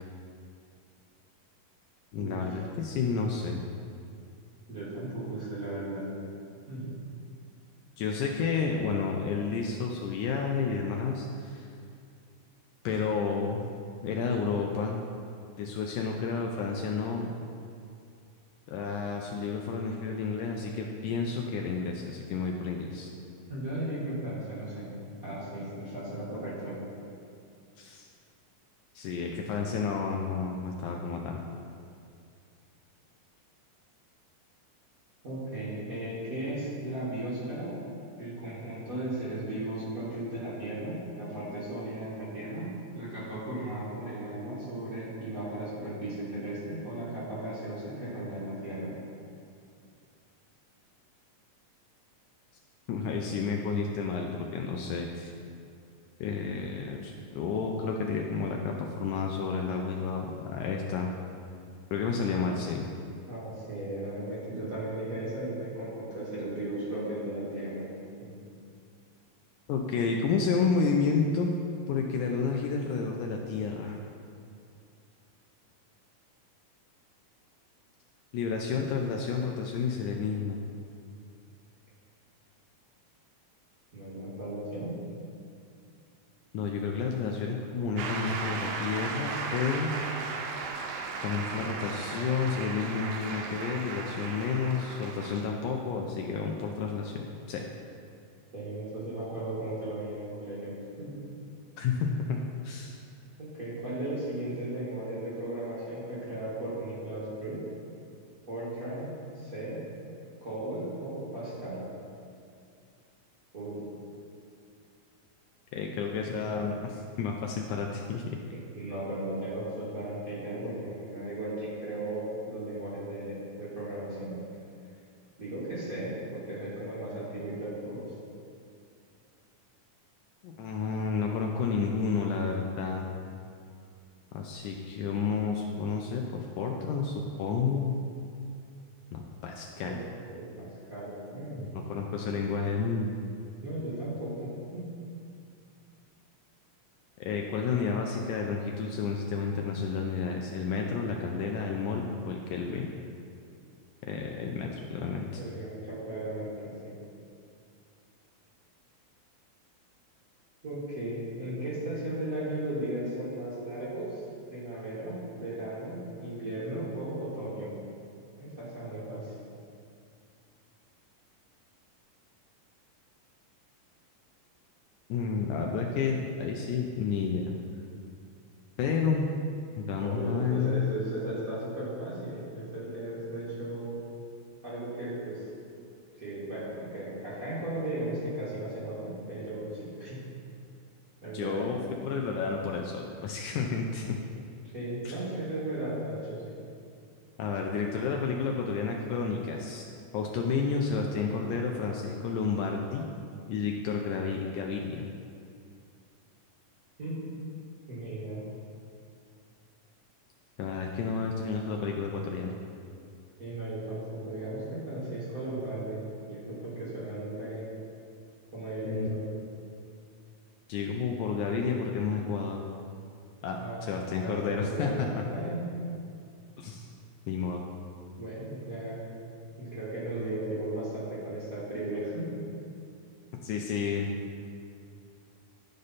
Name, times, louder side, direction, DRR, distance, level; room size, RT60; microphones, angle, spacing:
voice 1, 2.1-3.6 8.0-11.7 12.9-13.7 14.0-15.0 15.6-17.3 18.7-23.1 27.8-28.1 29.0-31.4 52.9-55.3 56.2-61.1 61.9-62.9 69.7-71.5 71.9-74.0 78.3-80.6 86.5-89.9 91.2-97.7 101.8-102.4 102.6-103.0 115.7-118.4 130.4-133.1 134.3-138.0 139.1-140.0 141.6-143.1 147.2-152.9 154.1-155.3 175.1-177.5 178.8-179.3 179.8-180.9 191.3-191.8 192.0-194.2 195.1-195.2 197.4-199.8 200.1-203.0 203.5-205.1 210.6-212.5 218.9-219.1 220.7-222.6 223.4-225.2 226.6-226.9 227.3-227.6 233.4-234.1, left 5 dB, 90° left, 1 dB, 1.7 m, -31 dB
voice 2, 4.7-6.1 6.7-6.9 23.5-24.9 25.2-26.7 35.2-37.7 38.2-42.7 42.9-48.9 63.3-67.9 68.2-68.4 83.9-84.9 98.5-101.2 103.4-107.6 108.5-109.8 110.4-111.8 113.5-113.8 115.7-116.5 118.7-124.4 125.4-128.1 139.8-140.0 140.3-141.6 143.6-144.8 155.4-157.0 160.6-164.2 164.5-167.7 168.4-169.3 180.0-184.0 184.6-185.4 186.2-190.2 191.2-191.7 194.7-196.6 207.0-207.2 207.9-208.4 213.4-216.0 216.3-217.7 218.5-219.2 223.6-223.8 224.2-224.3 224.6-225.6 228.2-229.0 229.6-232.4, right 1 dB, 40° right, -10 dB, 1.3 m, -36 dB
Shout / Cheering / Applause, 88.0-95.4, right 4 dB, 75° right, 2.0 m, -36 dB
10.5 x 5.1 x 4.1 m, 2.4 s
omnidirectional pair, 4.1 m